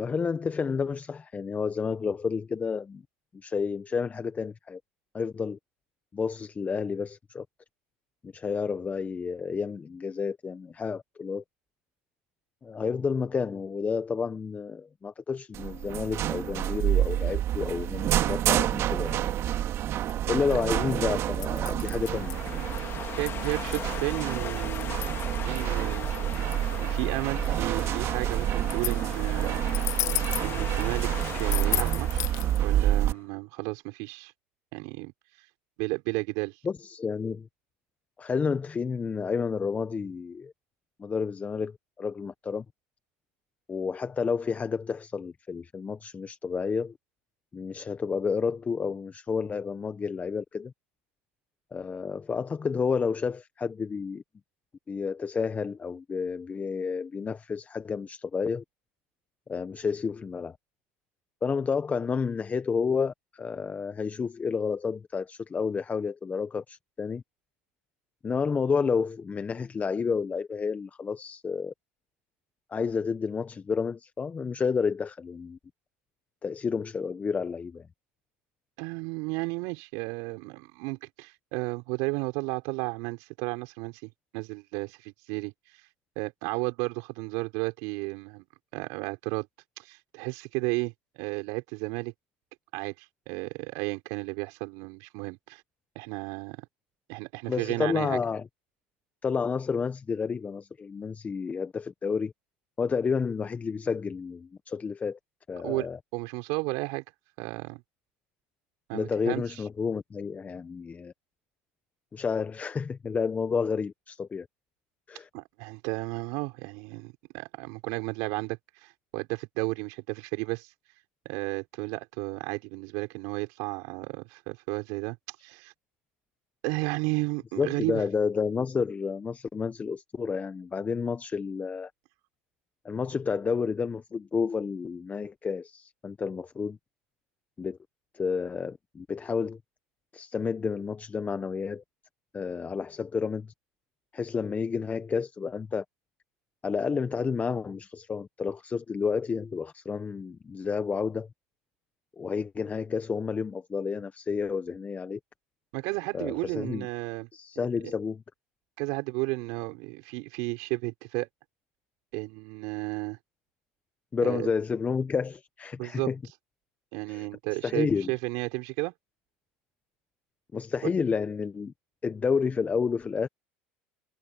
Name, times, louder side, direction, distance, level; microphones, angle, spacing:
voice 1, 0.0-3.0 3.3-4.8 5.1-5.6 6.1-7.4 8.2-11.4 12.6-19.3 20.3-22.5 36.6-37.5 38.2-40.5 41.0-42.6 43.7-46.9 47.5-50.7 51.7-54.2 54.9-58.6 59.5-60.6 61.4-67.2 68.2-71.7 72.7-75.6 76.4-77.9 97.5-98.5 99.2-102.3 102.8-105.2 105.5-106.0 108.9-111.1 112.1-114.5 115.1-115.3 127.6-131.9 132.8-136.8 137.6-137.8 138.1-139.6 140.1-141.8 142.3-143.5 144.1-145.8 146.6-151.3 152.2-155.2 156.1-156.9 157.3-158.2 164.1-166.2 167.1-167.3 167.6-168.1 170.5-171.7 172.0-173.3, left 5 dB, 25° left, 1.2 m, -30 dB
sound 1, 15.5-33.1, right 12 dB, 50° right, 2.6 m, -28 dB
sound 2, 19.9-32.6, left 17 dB, 60° left, 1.3 m, -36 dB
sound 3, 22.0-33.2, left 10 dB, 45° left, 3.5 m, -39 dB
voice 2, 23.2-25.0 25.4-26.5 26.8-29.6 30.4-32.2 32.6-34.3 34.7-35.1 35.8-36.6 78.8-85.9 86.2-88.4 88.7-89.5 89.8-90.9 91.2-92.1 92.7-95.6 96.0-96.6 97.1-98.2 105.6-105.9 106.1-107.0 107.4-107.8 108.9-109.6 115.3-120.7 121.2-125.7 126.6-128.0 155.7-157.3 157.6-157.7 158.8-161.3 162.1-163.2 164.2-164.5 165.8-166.1 166.9-168.9 170.8-170.9, right 28 dB, 70° right, 5.7 m, -33 dB
hypercardioid pair, 80°, 6 cm